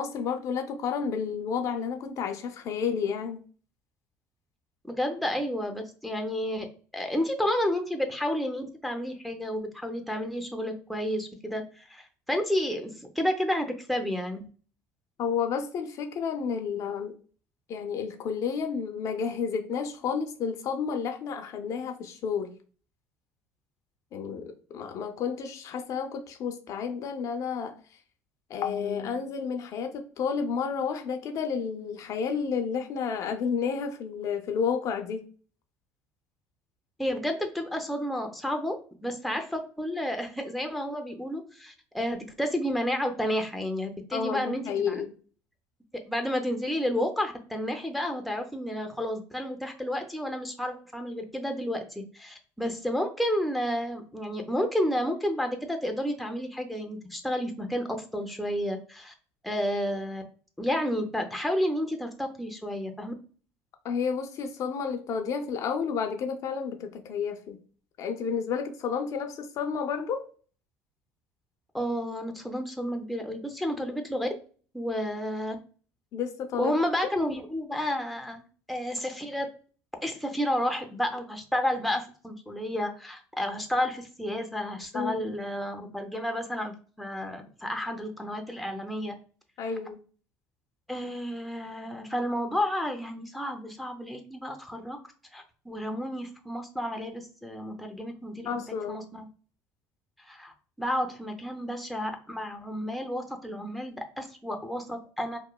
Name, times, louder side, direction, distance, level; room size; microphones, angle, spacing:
voice 1, 0.0-3.4 15.2-17.2 17.7-22.5 24.1-27.8 28.5-35.2 44.1-45.1 63.8-67.6 68.0-70.2 76.1-76.7 84.9-85.3 89.6-90.0 98.5-99.1, left 6 dB, 55° left, 0.4 m, -31 dB
voice 2, 4.8-6.7 6.9-14.4 37.0-45.0 46.1-57.9 58.1-59.1 59.4-60.2 60.6-63.1 71.7-74.3 74.7-75.6 76.5-79.5 80.0-89.2 90.9-95.0 95.3-98.6 98.9-99.3 100.2-105.4, equal, ahead, 0.5 m, -31 dB
3.0 x 2.1 x 2.2 m
hypercardioid pair, 75°, 7 cm